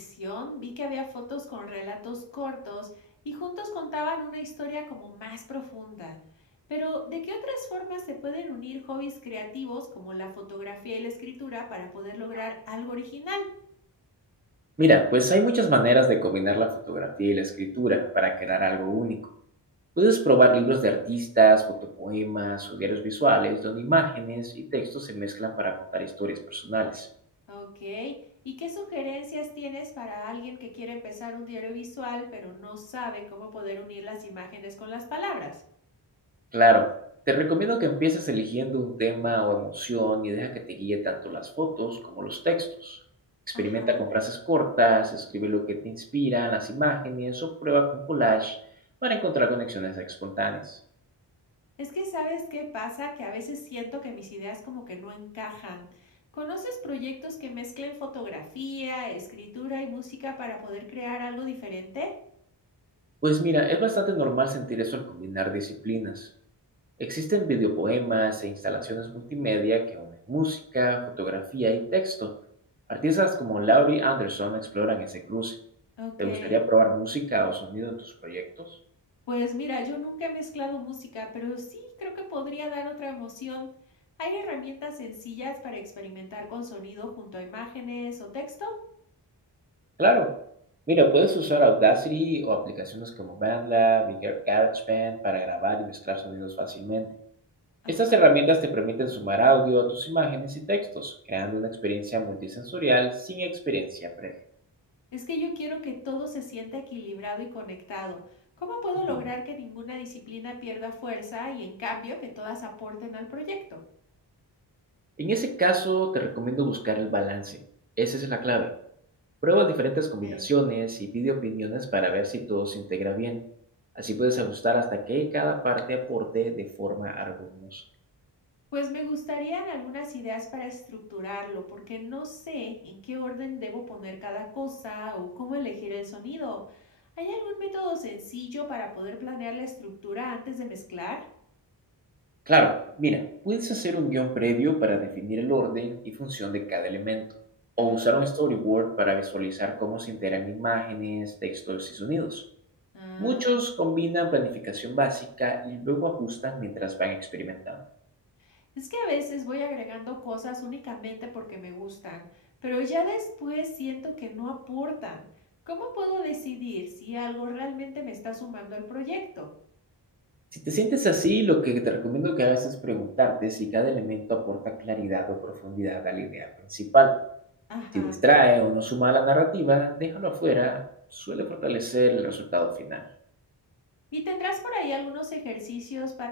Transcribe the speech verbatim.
Vi que había fotos con relatos cortos y juntos contaban una historia como más profunda. Pero, ¿de qué otras formas se pueden unir hobbies creativos como la fotografía y la escritura para poder lograr algo original? Mira, pues hay muchas maneras de combinar la fotografía y la escritura para crear algo único. Puedes probar libros de artistas, fotopoemas o diarios visuales donde imágenes y textos se mezclan para contar historias personales. Ok. ¿Y qué sugerencias tienes para alguien que quiere empezar un diario visual, pero no sabe cómo poder unir las imágenes con las palabras? Claro, te recomiendo que empieces eligiendo un tema o emoción y deja que te guíe tanto las fotos como los textos. Experimenta Ajá. con frases cortas, escribe lo que te inspira, las imágenes o prueba con collage para encontrar conexiones espontáneas. Es que sabes qué pasa, que a veces siento que mis ideas como que no encajan. ¿Conoces proyectos que mezclen fotografía, escritura y música para poder crear algo diferente? Pues mira, es bastante normal sentir eso al combinar disciplinas. Existen videopoemas e instalaciones multimedia que unen música, fotografía y texto. Artistas como Laurie Anderson exploran ese cruce. ¿Te Ok. gustaría probar música o sonido en tus proyectos? Pues mira, yo nunca he mezclado música, pero sí creo que podría dar otra emoción. ¿Hay herramientas sencillas para experimentar con sonido junto a imágenes o texto? Claro. Mira, puedes usar Audacity o aplicaciones como BandLab y GarageBand para grabar y mezclar sonidos fácilmente. Estas Ajá. herramientas te permiten sumar audio a tus imágenes y textos, creando una experiencia multisensorial sin experiencia previa. Es que yo quiero que todo se sienta equilibrado y conectado. ¿Cómo puedo Ujú. lograr que ninguna disciplina pierda fuerza y en cambio que todas aporten al proyecto? En ese caso, te recomiendo buscar el balance. Esa es la clave. Prueba diferentes Ok. combinaciones y pide opiniones para ver si todo se integra bien. Así puedes ajustar hasta que cada parte aporte de forma armoniosa. Pues me gustarían algunas ideas para estructurarlo, porque no sé en qué orden debo poner cada cosa o cómo elegir el sonido. ¿Hay algún método sencillo para poder planear la estructura antes de mezclar? Claro, mira, puedes hacer un guión previo para definir el orden y función de cada elemento, o usar un Ajá. storyboard para visualizar cómo se integran imágenes, textos y sonidos. Ah. Muchos combinan planificación básica y luego ajustan mientras van experimentando. Es que a veces voy agregando cosas únicamente porque me gustan, pero ya después siento que no aportan. ¿Cómo puedo decidir si algo realmente me está sumando al proyecto? Si te sientes así, lo que te recomiendo que hagas es preguntarte si cada elemento aporta claridad o profundidad a la idea principal. Si Ajá. distrae o no suma a la narrativa, déjalo afuera, suele fortalecer el resultado final. ¿Y tendrás por ahí algunos ejercicios para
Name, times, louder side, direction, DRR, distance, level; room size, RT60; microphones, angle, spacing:
voice 1, 0.0-2.9 3.2-6.2 6.7-13.5 18.6-18.7 27.5-28.1 28.4-35.6 43.5-44.0 51.8-55.9 56.3-62.1 76.0-76.6 79.3-83.7 84.2-88.7 97.8-98.2 105.1-108.2 108.6-113.8 120.2-120.4 128.7-136.6 137.2-141.3 147.8-148.3 152.9-153.6 158.5-162.3 162.6-165.2 165.7-169.5 177.7-178.2 184.1-186.3, left 2 dB, 85° left, 3 dB, 1.0 m, -34 dB
voice 2, 14.8-19.2 20.0-27.1 36.5-36.9 37.3-43.0 43.6-48.6 49.0-50.8 63.2-66.3 67.0-72.3 72.9-75.5 76.2-78.7 90.0-90.3 90.9-97.1 97.9-104.3 115.2-117.6 118.0-118.7 119.4-123.4 124.0-127.8 142.5-147.2 147.8-152.4 153.2-157.8 170.7-177.1 177.9-180.8 181.1-183.0, right 1 dB, 20° right, 4 dB, 0.6 m, -25 dB
3.6 x 3.2 x 4.3 m, 0.66 s
wide cardioid pair, 100°, 42 cm